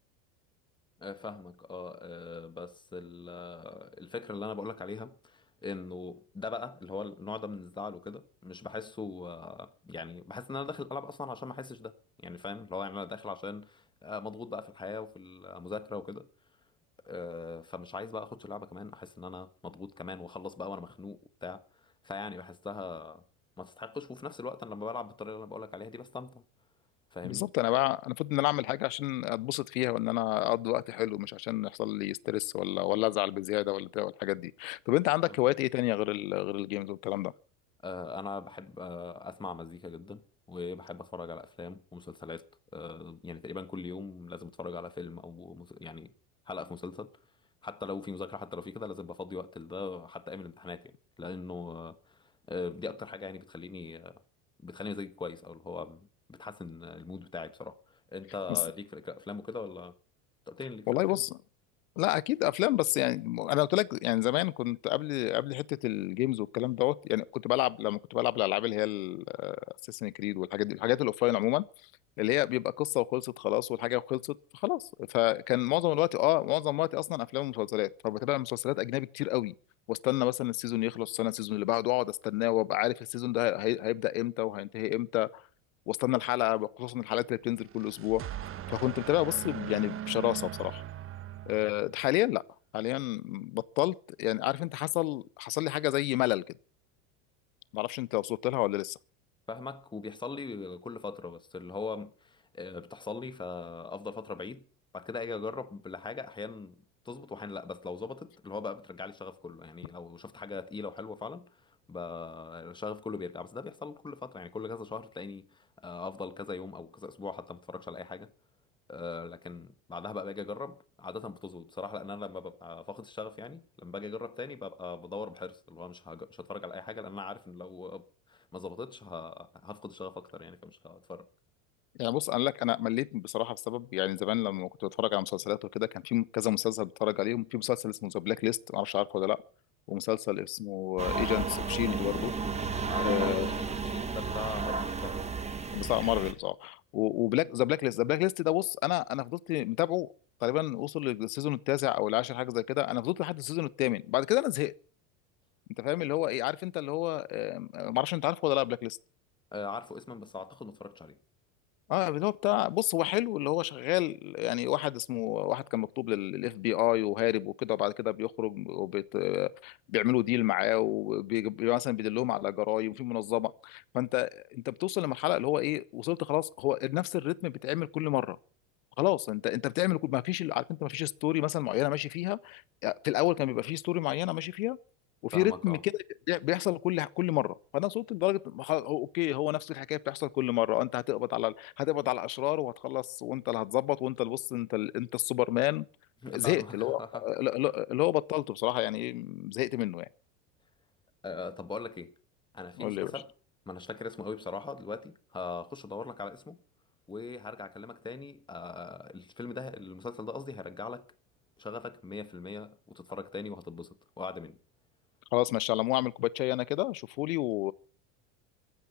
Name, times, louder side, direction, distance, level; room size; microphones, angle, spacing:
voice 1, 1.0-16.3 17.0-23.2 23.6-26.4 27.1-27.5 35.3-35.4 37.8-42.4 42.7-46.1 46.5-47.1 47.6-54.2 54.6-59.9 60.5-60.9 99.5-104.6 104.9-106.8 107.0-118.3 118.9-128.0 128.3-131.3 142.8-145.2 159.5-161.2 185.3-185.8 196.2-197.3 201.2-202.1 202.5-203.3 203.7-206.6 207.1-211.0 211.6-214.6, left 4 dB, 10° left, 1.2 m, -41 dB
voice 2, 27.2-37.3 58.5-58.6 60.9-61.3 62.0-69.6 69.9-71.6 72.2-79.5 79.9-85.4 85.9-88.2 88.7-90.8 91.5-92.4 92.7-96.4 97.7-99.0 132.0-139.4 139.9-142.3 143.0-143.5 145.7-150.1 150.4-154.7 155.8-159.0 161.9-178.4 179.0-184.8 185.2-185.9 186.3-195.8 196.3-200.1 202.8-203.1 215.3-217.7, left 18 dB, 90° left, 0.7 m, -30 dB
sound 1, 87.5-92.1, right 11 dB, 35° right, 1.1 m, -40 dB
sound 2, 141.0-146.3, right 4 dB, 15° right, 1.6 m, -33 dB
15.0 x 9.5 x 8.2 m
supercardioid pair, 115°, 40 cm